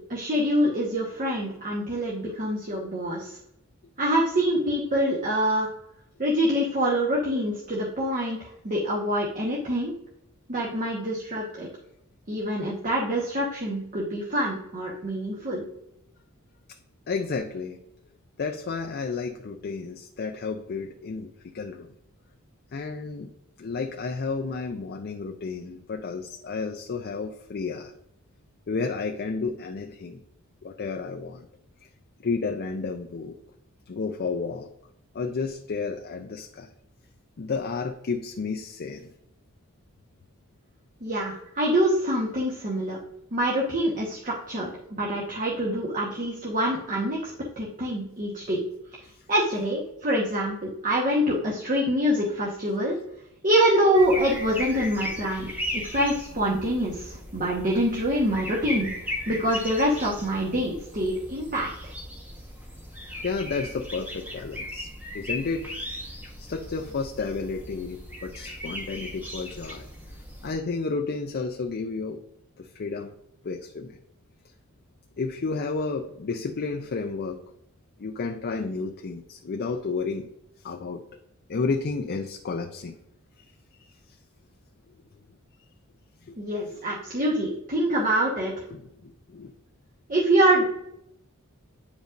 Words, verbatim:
A schedule is your friend until it becomes your boss. I have seen people uh, rigidly follow routines to the point they avoid anything that might disrupt it, even if that disruption could be fun or meaningful. Exactly. That's why I like routines that have built in wiggle room. And like I have my morning routine, but also I also have free hour where I can do anything, whatever I want. Read a random book, go for a walk, or just stare at the sky. The hour keeps me sane. Yeah, I do something similar. My routine is structured, but I try to do at least one unexpected thing each day. Yesterday, for example, I went to a street music festival even though it wasn't in my plan. It felt spontaneous but didn't ruin my routine because the rest of my day stayed intact. Yeah, that's the perfect balance, isn't it? Structure for stability, but spontaneity for joy. I think routines also give you the freedom to experiment. If you have a disciplined framework, you can try new things without worrying about everything else collapsing. Yes, absolutely. Think about it. If your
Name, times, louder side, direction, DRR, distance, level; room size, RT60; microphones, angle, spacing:
voice 1, 0.0-3.4 4.0-5.7 6.2-9.9 10.5-11.7 12.3-15.6 41.0-43.0 43.3-47.3 47.6-48.6 49.3-53.0 53.4-58.9 59.3-61.9 86.4-88.5 90.1-90.6, equal, 40° right, -4 dB, 1.2 m, -25 dB
voice 2, 17.1-17.8 18.4-21.3 21.5-21.9 22.7-23.3 23.6-27.9 28.7-30.2 30.6-31.5 32.2-33.4 33.9-34.7 35.1-36.7 37.4-39.1 63.2-64.9 65.1-65.7 66.4-69.9 70.4-72.2 72.6-73.1 73.4-74.0 75.2-77.4 78.0-80.3 80.6-81.0 81.5-83.0 83.4-83.5 83.8-83.9 86.2-86.4 88.7-89.5, left 4 dB, 45° left, 4 dB, 0.5 m, -31 dB
sound 1, 53.9-70.5, left 1 dB, 10° right, 1.0 m, -37 dB
9.3 x 5.2 x 2.5 m, 0.76 s
head